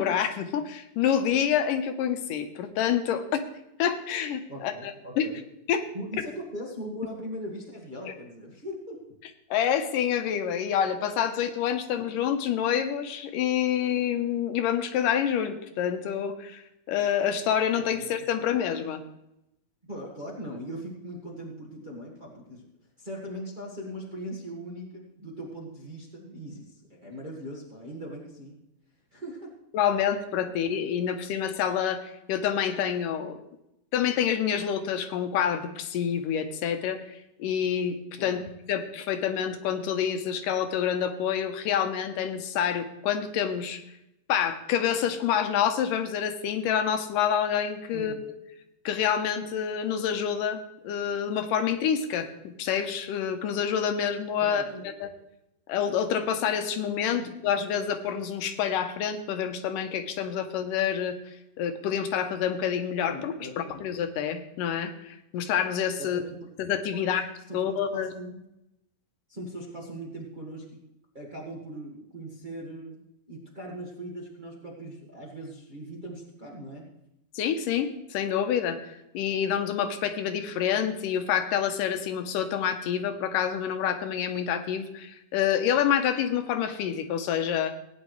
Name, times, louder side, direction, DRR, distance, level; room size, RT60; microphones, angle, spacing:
voice 1, 0.0-3.5 3.8-5.3 5.7-5.9 9.5-16.6 16.9-19.0 29.7-33.4 33.9-38.4 38.7-43.8 44.3-48.3 48.9-54.6 55.0-55.1 55.7-61.2 61.6-66.2 66.6-67.2 67.5-68.1 77.3-87.8, left 8 dB, 75° left, 8 dB, 2.3 m, -27 dB
voice 2, 4.5-5.4 5.9-9.0 17.9-18.1 19.8-22.7 23.0-28.6 29.1-29.5 38.2-38.4 47.9-48.2 54.4-54.9 57.1-57.3 63.1-63.8 66.0-66.5 66.9-67.1 67.5-68.4 69.3-70.8 71.1-76.9, equal, 60° right, -4 dB, 0.5 m, -40 dB
17.0 x 9.8 x 3.2 m, 0.84 s
omnidirectional pair, 4.1 m